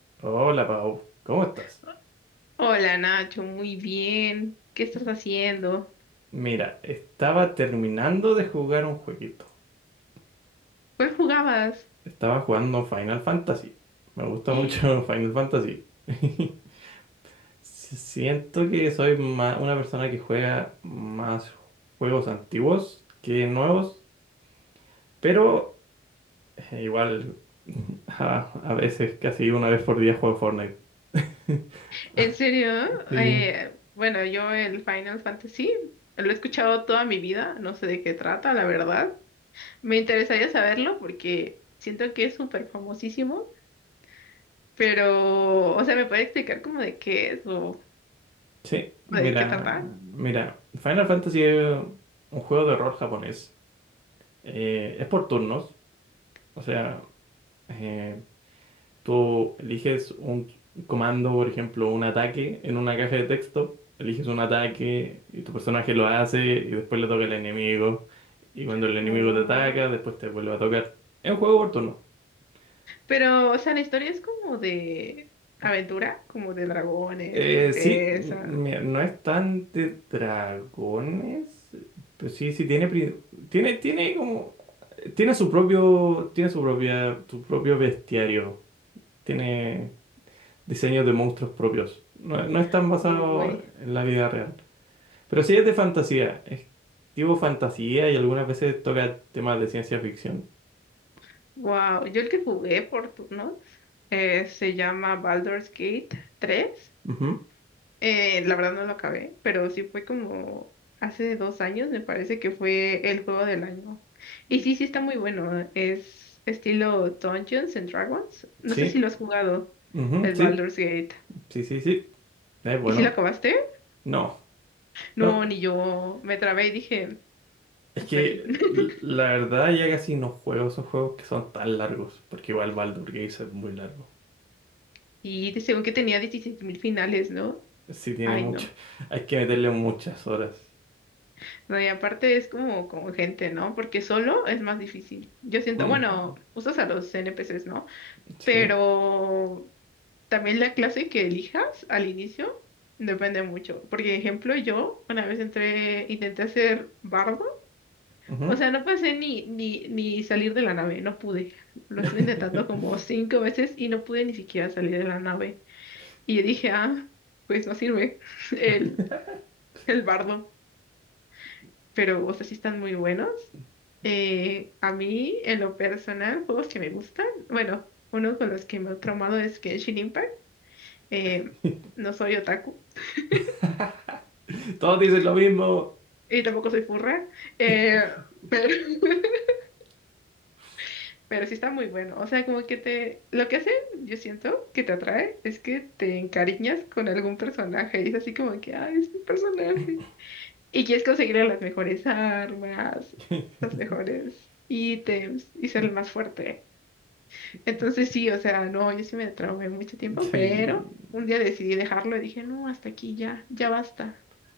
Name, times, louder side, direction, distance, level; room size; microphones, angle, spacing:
voice 1, 0.2-1.0 1.3-1.7 6.3-9.3 12.2-13.6 14.2-15.8 16.1-16.5 16.7-17.0 17.8-21.6 22.0-22.9 23.2-23.9 25.2-25.6 26.6-27.3 27.7-30.7 31.1-32.3 33.1-33.4 48.6-48.8 49.1-50.5 50.8-52.0 52.3-53.5 54.4-55.6 56.6-57.0 57.7-58.2 59.1-60.4 60.9-63.7 64.0-68.0 68.5-70.8 71.2-71.9 77.3-81.5 82.2-84.5 85.0-88.5 89.3-89.9 90.7-94.5 95.3-96.6 97.2-100.4 107.1-107.4 118.7-118.9 119.9-120.5 121.5-122.0 122.6-123.1 124.1-124.3 125.2-125.3 128.1-134.0 138.0-140.5 145.8-146.0 148.4-148.7 158.3-158.6 162.0-162.3 162.7-163.0 166.0-166.1 169.3-169.4 169.7-169.8 181.3-181.4 183.6-184.2 184.5-185.9 190.6-190.8 199.8-199.9 203.3-203.4 205.8-205.9 210.1-210.8, right 2 dB, 30° right, 0.5 m, -25 dB
voice 2, 2.6-5.9 11.0-11.8 14.5-14.8 31.9-33.7 34.0-35.9 36.2-39.1 39.5-41.5 41.8-43.4 44.1-44.2 44.8-47.8 49.1-49.8 68.7-69.8 72.9-75.2 75.6-78.5 93.0-93.6 101.6-103.5 104.1-106.7 108.0-110.6 111.0-118.2 118.6-119.6 120.2-121.2 122.9-123.7 124.9-127.2 128.2-128.9 135.2-137.6 138.3-138.7 141.4-148.2 148.5-149.6 150.3-152.5 153.0-157.6 158.5-161.4 161.9-167.0 167.5-169.0 169.9-170.4 171.3-171.6 172.0-173.4 174.0-177.8 178.1-180.3 180.8-181.5 182.0-183.4 186.3-188.2 188.5-189.6 190.8-203.0 203.6-204.3 204.7-206.5 207.3-210.8 211.1-214.1, left 4 dB, 55° left, 0.4 m, -26 dB
4.6 x 3.3 x 2.8 m
head